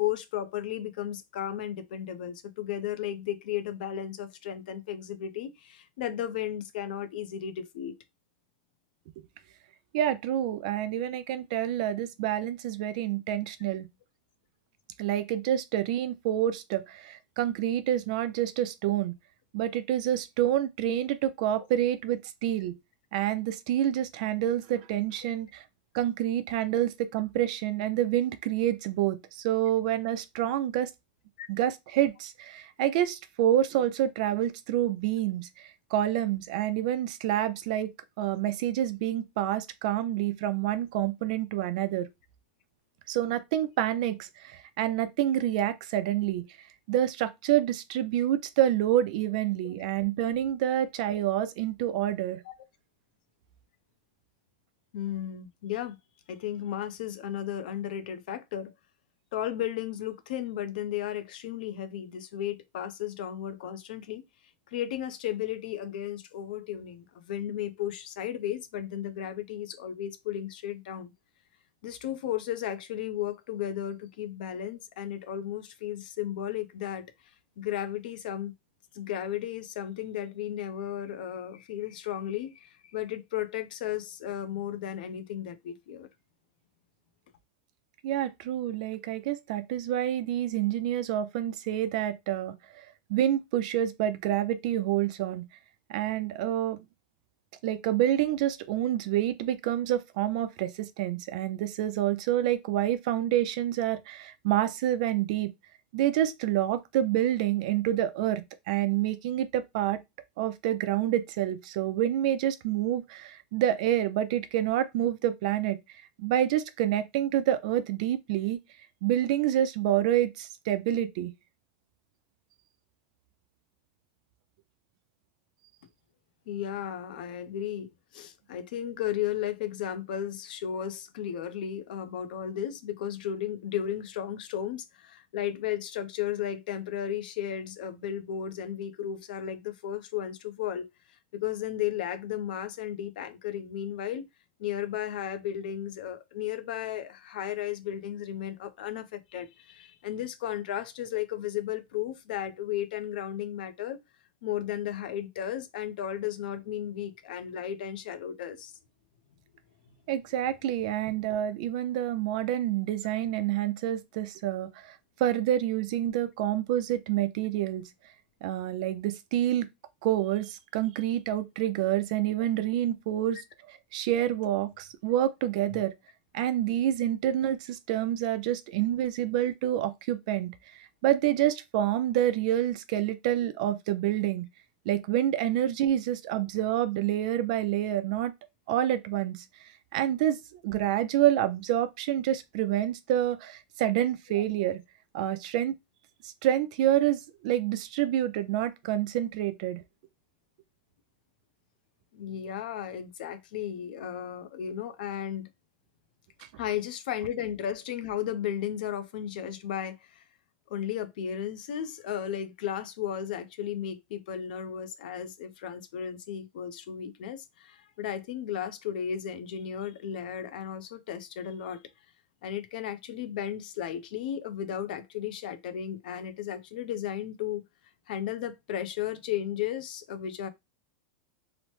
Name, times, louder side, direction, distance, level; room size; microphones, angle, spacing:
voice 1, 0.0-8.0 31.4-31.5 52.4-52.5 54.9-56.0 56.3-58.7 59.3-64.2 64.7-71.1 71.8-77.1 77.6-78.5 78.9-86.1 126.5-140.9 141.3-144.3 144.6-154.0 154.4-158.7 159.9-160.0 194.4-194.5 202.1-205.5 206.6-210.2 210.7-221.8 222.4-227.6 228.1-230.5, left 10 dB, 65° left, 0.5 m, -34 dB
voice 2, 9.9-13.9 15.0-19.1 19.5-22.8 23.1-25.6 25.9-30.9 31.5-37.9 38.2-42.1 43.1-46.5 46.9-52.4 88.0-95.4 95.9-96.8 97.6-105.5 105.9-110.0 110.4-115.8 116.2-118.6 119.0-121.3 160.1-167.8 168.4-169.7 170.0-175.9 176.3-184.4 184.9-188.3 188.7-189.4 189.9-194.8 195.1-195.8 196.4-199.8, right 12 dB, 50° right, 0.4 m, -28 dB
2.9 x 2.0 x 3.0 m
supercardioid pair, 170°, 5 cm